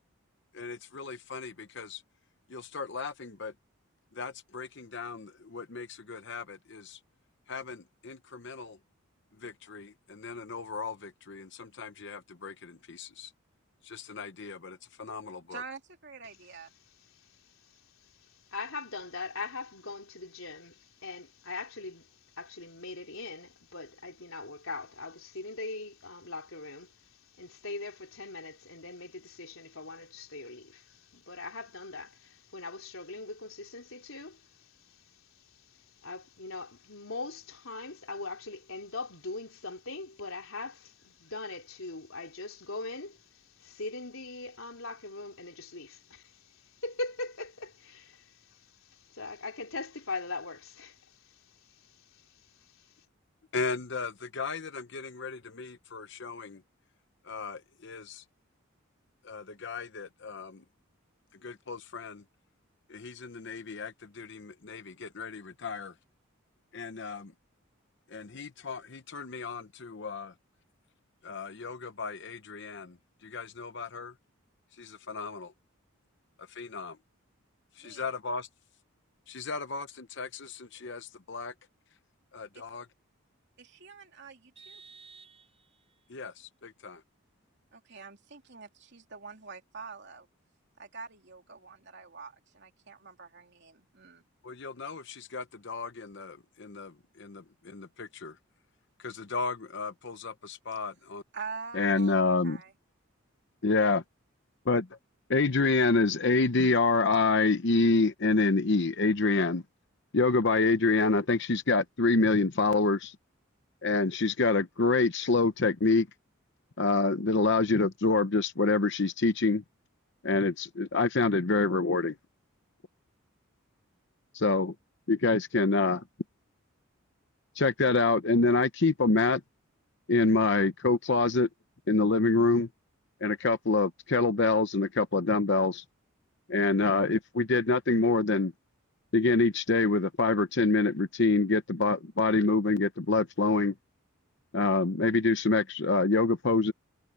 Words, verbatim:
And it's really funny because you'll start laughing, but that's breaking down what makes a good habit is have an incremental victory and then an overall victory, and sometimes you have to break it in pieces. It's just an idea, but it's a phenomenal book. John, it's a great idea. I have done that. I have gone to the gym and I actually actually made it in, but I did not work out. I would sit in the um, locker room and stay there for ten minutes and then make the decision if I wanted to stay or leave. But I have done that. When I was struggling with consistency too, I, you know, most times I will actually end up doing something, but I have done it too. I just go in, sit in the um, locker room, and then just leave. So I, I can testify that that works. And uh, the guy that I'm getting ready to meet for a showing uh, is uh, the guy that, um, a good close friend, he's in the Navy, active duty Navy, getting ready to retire. And um, and he taught, he turned me on to uh, uh, Yoga by Adrienne. Do you guys know about her? She's a phenomenal, a phenom. She's out of Austin. She's out of Austin, Texas, and she has the black uh, dog. Is she on uh, YouTube? Yes, big time. Okay, I'm thinking if she's the one who I follow. I got a yoga one that I watch, and I can't remember her name. Hmm. Well, you'll know if she's got the dog in the in the in the in the picture, because the dog uh, pulls up a spot on. Uh, and um, okay. Yeah, but Adrienne is A D R I E N N E. Adrienne, Yoga by Adrienne. I think she's got three million followers, and she's got a great slow technique uh, that allows you to absorb just whatever she's teaching. And it's, I found it very rewarding. So you guys can uh, check that out. And then I keep a mat in my coat closet in the living room and a couple of kettlebells and a couple of dumbbells. And uh, if we did nothing more than begin each day with a five or ten minute routine, get the bo- body moving, get the blood flowing, um, maybe do some extra uh, yoga poses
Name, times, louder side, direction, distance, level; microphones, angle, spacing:
voice 1, 0.6-2.0 2.5-3.5 4.2-7.0 7.5-8.8 9.4-13.3 13.9-15.6 53.5-56.6 57.3-58.2 59.3-60.6 61.4-62.2 62.9-65.9 66.7-67.3 68.1-70.3 71.2-72.9 73.2-74.1 74.8-75.5 76.6-76.9 77.8-78.5 79.3-81.5 82.3-82.8 86.1-86.3 86.6-87.0 94.4-96.9 97.2-98.3 99.0-101.2 101.7-102.6 103.6-104.0 104.7-104.9 105.3-109.6 110.1-113.1 113.8-116.1 116.8-119.6 120.2-122.1 124.3-124.7 125.1-126.0 127.6-129.4 130.1-131.5 131.9-132.7 133.2-135.8 136.5-138.5 139.1-143.7 144.5-146.7, left 3 dB, 55° left, 0.8 m, -28 dB
voice 2, 15.5-16.7 77.8-78.0 82.5-82.6 83.6-84.8 87.7-90.3 90.8-94.2 101.3-102.7, right 5 dB, 55° right, 3.3 m, -45 dB
voice 3, 18.5-22.1 22.4-26.9 27.4-34.4 36.0-43.2 43.6-46.2 46.8-48.3 49.1-51.0, left 3 dB, 75° left, 3.5 m, -40 dB
Vehicle horn car horn honking, 84.6-86.0, right 5 dB, 30° right, 6.2 m, -53 dB
head